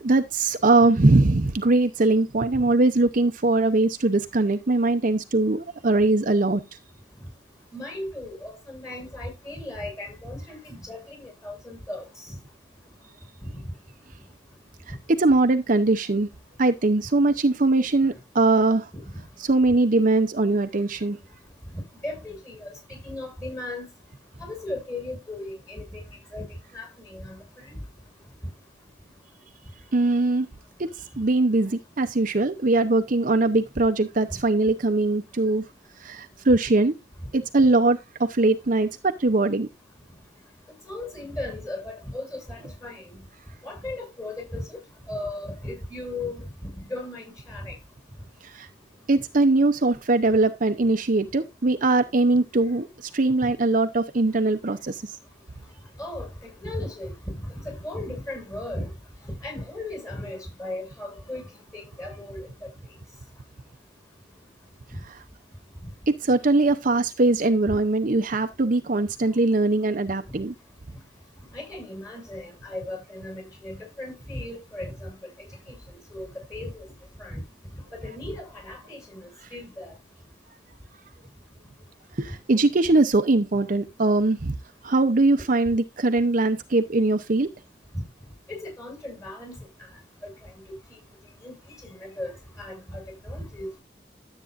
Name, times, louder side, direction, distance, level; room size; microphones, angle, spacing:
voice 1, 0.0-6.6 15.2-16.3 16.6-18.9 19.4-21.2 29.9-30.5 30.8-35.7 36.0-36.9 37.3-39.7 48.4-48.7 49.1-55.2 65.1-65.2 66.1-70.5 82.2-84.6 84.8-87.5, right 2 dB, 50° right, 0.7 m, -21 dB
voice 2, 7.7-12.4 13.4-13.5 18.9-19.3 22.0-23.9 24.4-26.0 26.3-26.5 26.7-27.8 40.8-43.2 43.6-47.8 56.0-58.9 59.3-61.4 61.7-62.5 64.9-65.0 65.8-65.9 67.6-67.7 70.3-70.4 71.5-75.8 76.1-76.8 77.2-77.4 77.9-79.9 87.9-88.0 88.5-89.6 90.2-90.8 91.4-93.8, left 1 dB, 20° left, 6.7 m, -36 dB
12.5 x 8.3 x 2.5 m
head